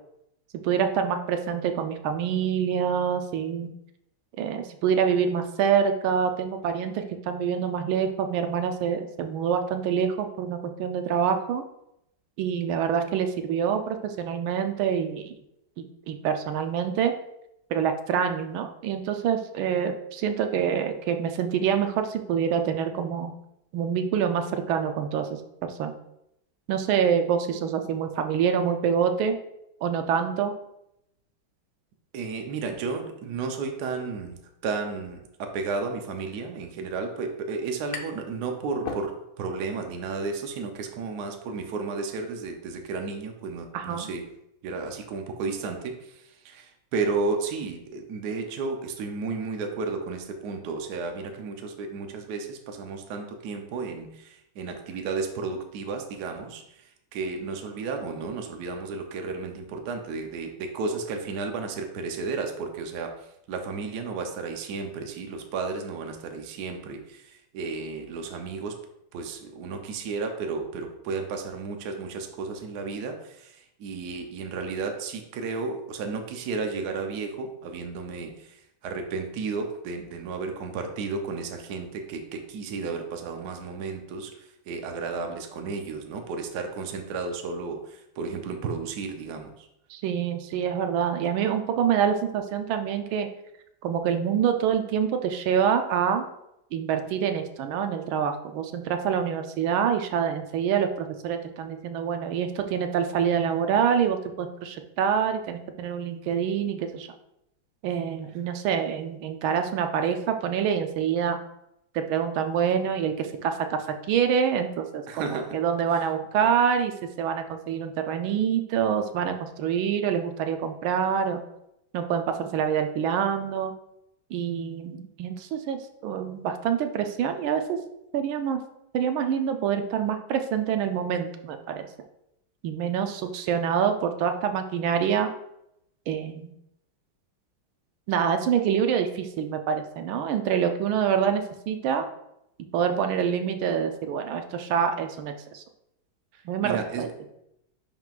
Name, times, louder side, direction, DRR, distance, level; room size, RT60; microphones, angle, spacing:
voice 1, 0.6-3.7 4.4-11.6 12.4-15.4 15.8-17.1 17.7-23.3 23.7-25.9 26.7-29.4 29.8-30.5 43.7-44.1 89.9-93.3 93.8-96.2 96.7-107.1 107.8-111.4 111.9-121.4 121.9-123.7 124.3-127.8 128.1-128.6 128.9-131.9 132.6-135.3 136.1-136.5 138.1-142.1 142.7-145.6 146.4-147.1, right 8 dB, 80° right, 7 dB, 1.4 m, -26 dB
voice 2, 32.1-34.4 34.6-44.2 44.6-56.8 57.1-63.2 63.5-68.8 69.1-84.3 84.7-89.7 115.1-115.6 116.4-116.5 146.3-147.1, right 4 dB, 65° right, 4 dB, 1.2 m, -33 dB
sound 1, 37.9-38.3 38.6-39.6, left 5 dB, 65° left, 1.3 m, -37 dB
10.5 x 3.8 x 2.4 m, 0.80 s
omnidirectional pair, 2.2 m